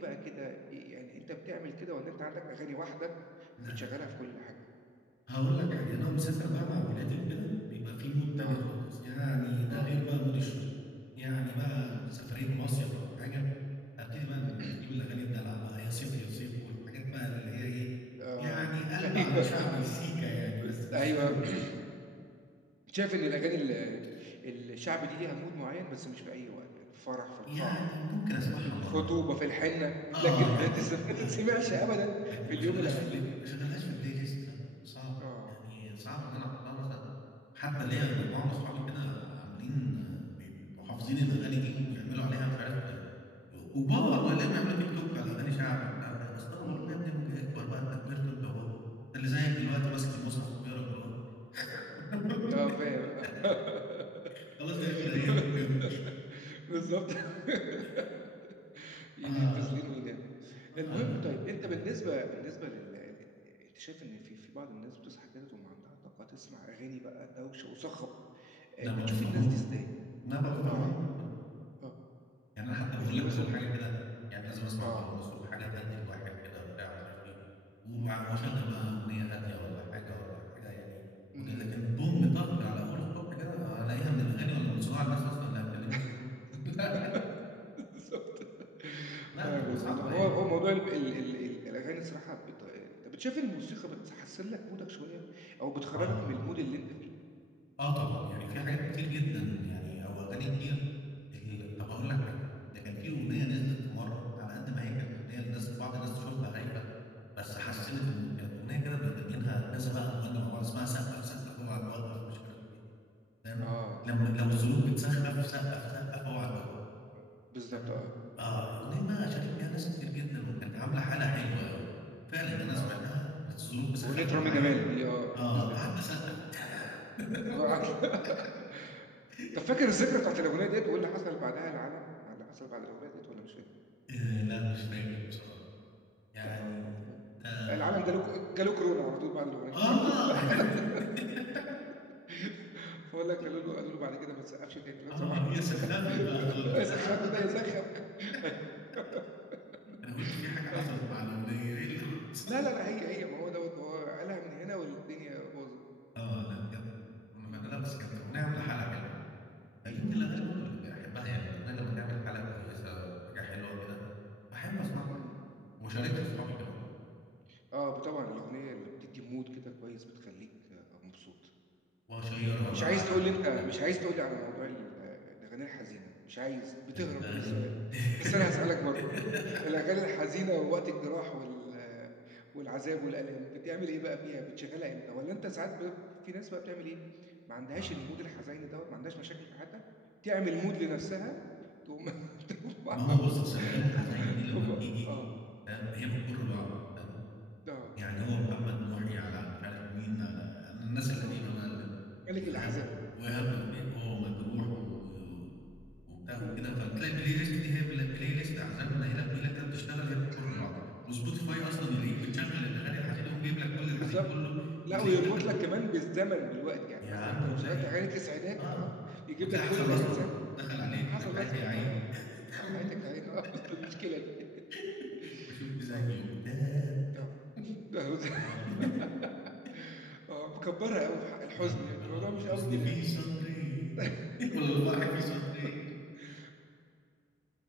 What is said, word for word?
بقى كده يعني أنت بتعمل كده والّا أنت عندك أغاني واحدة لأ. بتشغّلها في كل حاجة؟ هاقول لك حاجة، أنا ومسافر بقى مع ولادي وكده، بيبقى في mood تاني آه، خالص، يعني ده آه، غير بقى مود الشغل، يعني بقى سفرية مصيف أو حاجة، أبتدي بقى نجيب الأغاني الدلع بقى، يا صيف يا صيف والحاجات بقى اللي هي إيه، آه، يعني قلب على أيوه، شعبي سيكا يعني، بس مش أيوه. أوي. شايف إن الأغاني ال الشعبي دي ليها mood معيّن بس مش في أي وقت، يعني في فرح، في الفرح، يعني ممكن في أسمعها مرّة، الخطوبة، في الحنة، لكن آه، ما لكن تس ما تتسمعش أبدًا لكن في ما اليوم اشغّلهاش في العادي. البلاي ما اشغّلهاش في الplaylist لأ، صعب، آه، يعني صعب إن أنا أحطها مثلًا حتى ليّا مجموعة من أصحابي كده عاملين بيبقوا حافظين الأغاني دي وبيعملوا عليها مش عارف وpower والاقيهم يعملوا تيك توك على أغاني شعبي وبتاع وكده، بس أنا باقول لهم: "يا ابني ابقى اكبر بقى أنت كبرت أنت وهو، أنت اللي زيّك دلوقتي ماسك المصحف وبيقرا قرآن." آه فاهم. خلاص اهدى، اهدوا كده. بالضبط. ييجي آه، يتصل وينام. آه، المهم طيب أنت بالنسبة بالنسبة لل ال أنت شايف إن في في بعض الناس بتصحى كده تقوم عندها طاقة تسمع أغاني بقى دوشة وصخب، آآ ده بتشوف الناس دي بافهمهم، إزاي؟ لأ ب آه، بافهمهم طبعًا. آه، يعني أنا حتى باقول في لك مثلًا مثلًا حاجة كده، يعني لازم أسمع آه، مروان نصر حاجة تهدّي الواحد كده وبتاع ومش عارف إيه، ومع واشغّل بقى أغنية هادية والّا حاجة والّا حاجة يعني وك إمم. لكن بوم طخ على أول الصبح كده ألاقيها من الأغاني والّا من صداع الناس أصلًا اللي هتكلمني. بالضبط. لأ آه، بتبقى بالضبط. صعبة هو هو يعني. موضوع الب ال ال ال الأغاني الصراحة بت طب أنت شايف إن الموسيقى بتحسِّن لك مودك شوية أو بتخرّجك من آه. الmood اللي أنت فيه؟ آه طبعًا، يعني في حاجات كتير جدًا يعني أو أغاني كتير ال طَب هاقول لك حاجة، ده كان في أغنية نزلت في مرّة على قد ما هي كانت أغنية الناس بعض الناس تشوفها هايفة، بس حسِّنت الmood كانت أغنية كده مغنيينها كذا بقى مغني مع بعض اسمها سقّف سقّف اوعى توقّف مش عارف إيه، فاهم، آه، لمّا لو الظروف بتسخّف سقّف سقّف اوعى توقّف، بالضبط فاهم، آه. آه، أغنية بقى شارك فيها ناس كتير جدًا وكانت عاملة حالة حلوة أوي، وفعلًا أنا آه. سمعتها كانت الظروف أغنية مسخّفة رامي معايا جمال دي آه، آه، نزلت قعدت أسقّف طب فاكر الذكرى بتاعة الأغنية ديّة وإيه اللي حصل بعدها للعالم؟ اللي حصل بعد الأغنية ديّة والّا مش فاكر؟ آآ لأ مش فاكر بصراحة، آه، يعني ده العالم جاله ك جاله كورونا على طول بعد الأغنية دي. آه فاقول لك قالوا له قالوا له بعد كده ما تسقّفش تاني لو آه، سمحت. هي سخّفت بقى خالص سخّفت بقى يسخّف. أنا قُلت في حاجة أيوه. حصلت مع الأغنية إيه اللي حصل؟ لا، لا، لأ، هي، هي ما هو دوّة هو قالها من هنا والدنيا باظت. آه، لأ بجد كورونا فعلًا إمم، لأ بس كانت الأغنية عاملة حالة حلوة يعني، فدي من الأغاني برضه اللي باحبها يعني الأغنية لمّا تعمل حالة كويسة وحاجة حلوة كده، باحب أسمعها إمم. واشاركها أصحابي كمان. آه، ب طبعًا الأغنية اللي بتدّي mood كده كويس بتخلّيك مبسوط. واشيّرها مش بقى عايز تقول لي أنت على مش عايز تقول لي على موضوع ال الأغاني الحزينة، مش عايز، بتهرب من ال السؤال، بس أنا هاسألك برضه، الأغاني الحزينة ووقت الجراح وال والعذاب والآلام، بتعمل إيه بقى فيها، بتشغّلها إمتى؟ والّا أنت ساعات ب في ناس بقى بتعمل إيه، ما عندهاش آه، الmood الحزيني دوّة، ما عندهاش مشاكل في حياتها، تعمل mood لنفسها تقوم تقوم ما هو بُص أصل الأغاني الحزيني دي لمّا تقوم بتيجي آه، فاهم، هي بتجُر بعض فاهم، آه، يعني هو محمد محي على مش عارف مين على الناس القديمة بقى ال ملك وإيهاب الأحزان، وإيهاب توفيق وهو مجروح و وبتاع إمم، وكده، فبتلاقي البلاي list دي هي بل بلاي list أحزان منيلة تقيلة كده بتشتغل هي بتجُر بعض، وSpotify أصلًا يلاقيك بتشغّل الأغاني الحزينة يقوم جايب لك كل الحزين بالضبط. كلّه، لأ، وتلاقيك ويربط كاتب لك كمان بالزمن بالوقت، يعني يا مثلًا أنت عم لو شغّلت وتلاقي أغاني تسعينات آه، آه، يجيب لك وتلاقي كل حسن نصر الأجزاء دخل عليك يقول لك حسن نصر حياتي يا عين آه، آه، حياتك يا عيني آه، المشكلة دي ما شُفت آه، زيي وبتاع آه، آه، ف آه، مكبّرها أوي في حق الحزن آه، يعني، الموضوع آه، مش أوي الحزن كده يعني، فيه سطرين والّا الفرح فيه سطرين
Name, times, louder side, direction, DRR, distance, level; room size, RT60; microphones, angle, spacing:
voice 1, 0.0-3.1 3.4-3.5 3.8-4.5 8.4-8.6 9.7-9.9 11.8-12.0 14.4-14.9 18.2-18.7 19.0-19.6 20.6-21.7 22.9-27.9 28.6-29.9 30.2-33.0 35.2-35.6 39.9-40.0 46.6-47.0 52.5-54.0 54.9-55.9 56.3-58.1 58.4-63.1 63.8-66.0 66.3-68.1 68.4-69.8 70.6-70.9 71.8-71.9 73.0-73.6 74.8-75.1 76.3-76.4 78.0-78.1 81.3-81.8 85.9-86.2 87.9-88.2 88.8-97.1 105.1-105.2 107.7-107.9 113.6-114.0 117.2-117.3 117.5-118.1 122.7-123.0 124.0-125.9 127.5-128.2 128.7-129.1 129.5-133.5 136.4-137.2 137.7-139.8 140.2-140.6 140.9-141.0 142.3-145.4 146.1-147.8 148.2-148.5 149.0-149.2 150.2-151.0 152.4-155.8 157.5-157.7 159.9-160.1 165.1-165.3 167.5-168.9 169.1-169.4 169.8-171.3 172.7-177.7 178.3-179.0 179.6-185.9 186.3-187.0 187.5-189.8 190.2-191.3 191.9-193.0 193.6-195.3 195.9-196.1 197.7-197.9 201.2-201.4 202.3-202.9 206.4-206.9 210.3-210.7 212.1-212.3 214.0-214.3 214.8-220.3 221.1-221.5 221.7-222.1 222.7-223.4 223.7-224.2 225.2-226.2 227.1-227.4 227.9-228.6 229.7-232.9 234.0-234.3 236.2-236.5, right 1 dB, 45° right, 4 dB, 1.8 m, -36 dB
voice 2, 5.3-10.7 11.2-13.4 14.0-17.8 18.4-21.4 27.4-29.1 30.1-30.8 31.1-31.4 32.4-34.6 34.8-35.1 35.5-37.0 37.5-43.0 43.5-48.6 49.1-51.1 51.5-51.8 52.1-52.5 54.3-56.0 59.2-59.7 60.7-61.3 61.6-61.8 68.8-69.5 70.2-71.3 72.6-73.9 74.3-77.3 77.8-81.0 81.4-83.0 83.3-86.3 86.6-86.9 89.3-90.3 95.9-96.2 97.8-100.8 101.3-102.3 102.7-106.7 107.4-112.5 113.4-113.6 114.0-116.6 117.7-117.9 118.4-121.8 122.3-124.7 125.3-126.2 126.5-127.6 129.3-129.5 129.8-130.0 134.1-135.6 136.3-137.0 137.4-138.0 139.7-140.6 145.1-147.4 150.0-152.5 156.1-156.8 157.3-159.1 159.8-164.0 164.5-165.0 165.8-166.8 172.1-173.2 176.9-177.5 177.9-178.3 179.1-179.4 187.7-187.9 192.9-195.1 195.7-196.7 197.0-197.1 198.0-201.8 202.4-202.7 203.1-205.4 206.1-210.7 211.1-214.5 215.0-215.4 217.0-217.9 218.6-218.8 219.4-220.2 220.5-221.0 221.3-222.7 224.7-224.8 225.2-227.2 228.4-228.7 231.6-234.0 234.5-235.7 236.3-236.5, equal, 55° left, -2 dB, 6.4 m, -35 dB
sound 1, 202.1-209.9, left 1 dB, 70° right, 6.5 m, -57 dB
23.0 x 18.0 x 7.5 m, 2.2 s
head